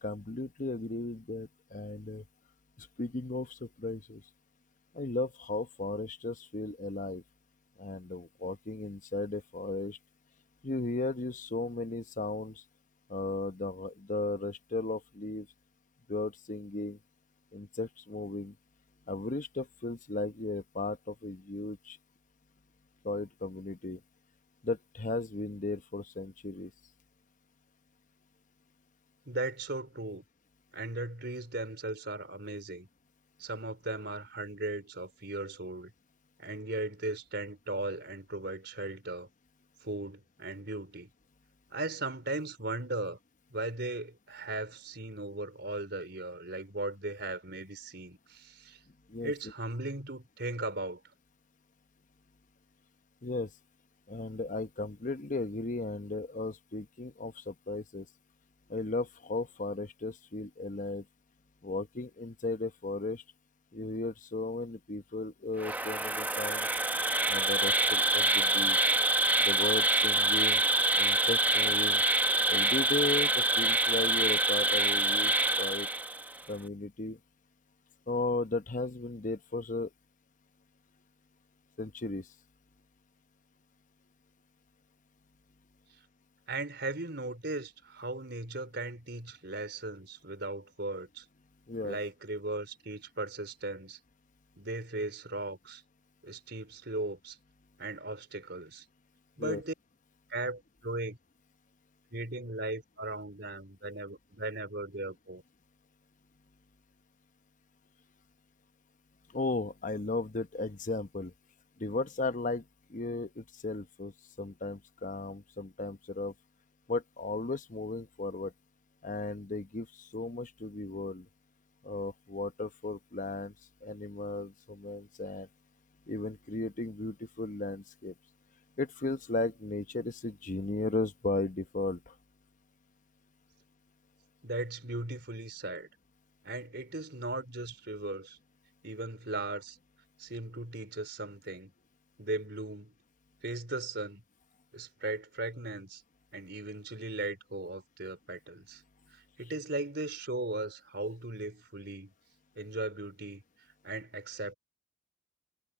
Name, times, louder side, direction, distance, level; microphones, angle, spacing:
voice 1, 0.0-2.2 2.8-4.2 4.9-7.2 7.8-10.0 10.6-12.6 13.1-15.5 16.1-17.0 17.5-18.5 19.1-22.0 23.0-24.0 24.6-26.7 49.1-49.3 53.2-53.5 54.1-58.1 58.7-61.0 61.6-63.2 63.7-66.7 67.3-68.8 69.4-70.6 71.0-72.0 72.5-75.9 76.5-77.2 78.1-79.9 81.8-82.3 91.7-92.0 99.4-99.6 109.3-111.3 111.8-112.6 112.9-114.1 114.4-116.3 116.9-118.5 119.0-121.3 121.8-123.5 123.8-125.5 126.1-128.1 128.8-132.1, left 2 dB, 45° left, 0.9 m, -35 dB
voice 2, 29.3-30.2 30.7-32.9 33.4-35.9 36.4-39.3 39.8-41.1 41.7-43.2 43.5-48.8 49.2-51.0 86.5-91.2 91.8-94.0 94.6-95.8 96.2-97.4 97.8-98.8 99.4-99.7 100.3-101.2 102.1-105.4 134.4-135.9 136.4-138.4 138.8-139.8 140.2-141.7 142.2-142.9 143.4-144.2 144.7-146.0 146.3-148.8 149.1-152.1 152.5-153.4 153.8-154.5, right 2 dB, 60° right, 4.6 m, -37 dB
Insect, 65.6-76.4, right 2 dB, 10° right, 0.8 m, -26 dB
head